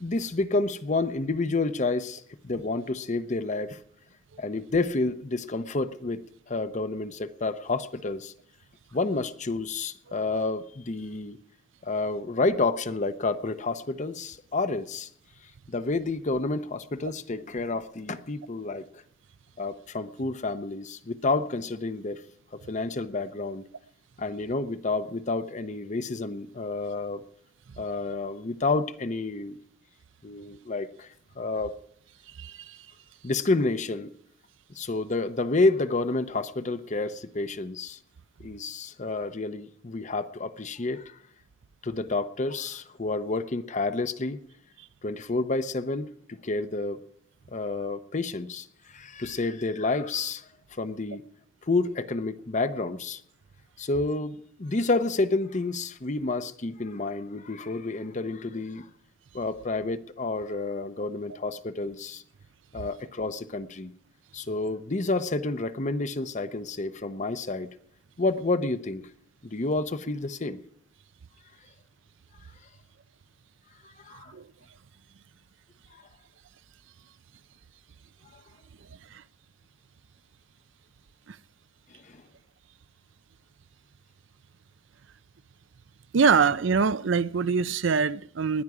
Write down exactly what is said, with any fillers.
This becomes one individual choice if they want to save their life and if they feel discomfort with uh, government sector hospitals. One must choose uh, the uh, right option like corporate hospitals, or else the way the government hospitals take care of the people like uh, from poor families without considering their uh, financial background, and you know without without any racism, uh, uh, without any mm, like uh, discrimination. So the the way the government hospital cares the patients is uh, really we have to appreciate to the doctors who are working tirelessly twenty-four by seven to care the uh, patients, to save their lives from the poor economic backgrounds. So these are the certain things we must keep in mind before we enter into the uh, private or uh, government hospitals uh, across the country. So these are certain recommendations I can say from my side. What What do you think? Do you also feel the same? Yeah, you know, like what you said. Um,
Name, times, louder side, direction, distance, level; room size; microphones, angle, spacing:
voice 1, 0.0-3.8 4.4-6.2 6.5-8.3 8.9-11.4 11.8-15.1 15.7-18.9 19.6-22.2 22.5-23.7 24.2-27.2 27.8-29.6 30.2-31.8 33.2-34.1 34.7-38.0 38.4-41.2 41.8-44.4 45.0-47.0 47.5-51.2 51.7-53.2 53.8-58.9 59.3-62.2 62.7-63.9 64.3-67.7 68.2-69.1 69.4-70.6 73.8-74.3 75.9-76.0 78.3-78.4 81.9-82.2, left 3 dB, 35° left, 0.7 m, -29 dB
voice 2, 86.1-88.6, right 5 dB, 65° right, 0.5 m, -23 dB
20.0 x 11.0 x 4.9 m
head